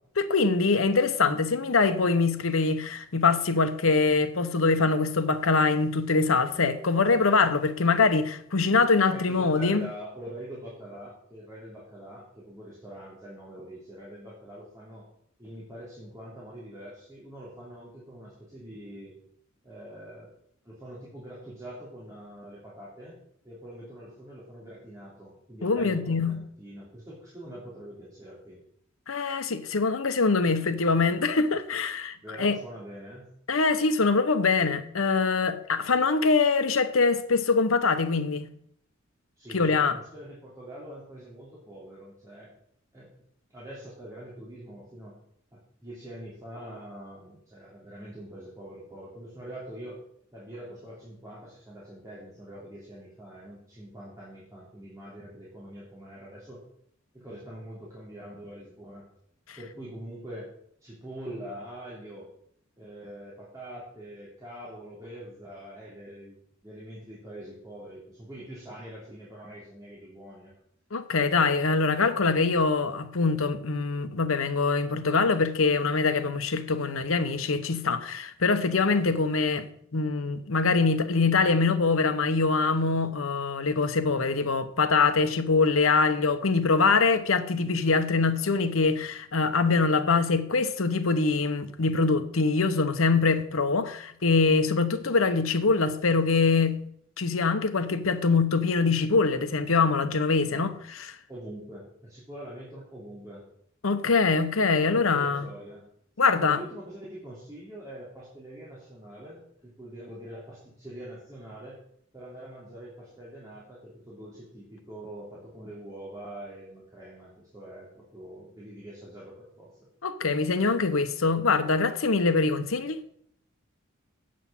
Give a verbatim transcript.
E quindi è interessante, se mi dai poi mi scrivi, mi passi qualche posto dove fanno questo baccalà in tutte le salse, ecco, vorrei provarlo perché magari cucinato in altri Sì, modi. guarda, quello là del baccalà, il re del baccalà, che è proprio il ristorante, il nome lo dice, il re del baccalà lo fanno in mi pare cinquanta modi diversi. Uno lo fanno anche con una specie di, eh, lo fanno tipo grattugiato con eh, le patate e poi lo mettono al forno e lo fanno gratinato, quindi è Oh mio bello Dio. croccantino. Questo secondo me potrebbe piacerti. Eh sì, secondo- anche secondo me effettivamente. Vero? E- Suona bene? eh sì, suona proprio bene. Eh, ah, fanno anche ricette spesso con patate, quindi. Che io le Sì, ma amo. considera che il Portogallo è un paese molto povero, cioè, eh, adesso sta il grande turismo, ma fino a dieci anni fa, cioè, era veramente un paese povero, povero. Quando sono arrivato io, la birra costava cinquanta sessanta centesimi, sono arrivato dieci anni fa, eh, non cinquanta anni fa, quindi immaginati l'economia com'era. Adesso le cose stanno molto cambiando a Lisbona, per cui comunque cipolla, aglio, eh, patate, cavolo, verza, eh, le- gli alimenti dei paesi poveri, che sono quelli più sani alla fine, però non è che siano neanche i più buoni. Eh. Ok, dai, allora calcola che io appunto, mh, vabbè, vengo in Portogallo perché è una meta che abbiamo scelto con gli amici e ci sta, però effettivamente come mh, magari in, It- l'Italia è meno povera, ma io amo eh, le cose povere, tipo patate, cipolle, aglio, quindi provare piatti tipici di altre nazioni che eh, abbiano alla base questo tipo di, di prodotti, io sono sempre pro e soprattutto per aglio e cipolla spero che ci sia anche qualche piatto molto pieno di cipolle, ad esempio amo la genovese, no? Ovunque, la cipolla la mettono ovunque, Ok, ok, è allora obbligatoria. E guarda, l'ultima cosa che ti consiglio è la pastelleria nazionale, che vuol dire, vuol dire la pasticceria nazionale, per andare a mangiare il pastel de nata, che è questo dolce tipico fatto con le uova e una crema. Questo è proprio, devi, devi assaggiarlo per forza. ok, mi segno anche questo. Guarda, grazie mille per i consigli.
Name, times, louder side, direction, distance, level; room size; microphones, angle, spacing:
voice 1, 0.2-9.9 25.6-26.4 29.1-32.6 33.5-38.5 39.5-40.0 70.9-79.7 79.9-96.8 97.2-101.1 103.8-105.5 106.2-106.6 120.0-123.0, left 4 dB, 75° left, 0.9 m, -24 dB
voice 2, 9.1-15.1 15.4-19.1 19.6-20.3 20.6-23.2 23.4-28.6 32.2-33.3 39.4-42.5 42.9-43.1 43.5-45.2 45.5-50.0 50.3-56.6 57.1-59.1 59.6-60.5 60.8-62.3 62.8-70.5 100.5-100.7 101.3-103.4 104.8-105.8 106.5-111.8 112.1-119.7, right 1 dB, 15° right, 3.1 m, -44 dB
8.4 x 6.4 x 7.3 m
head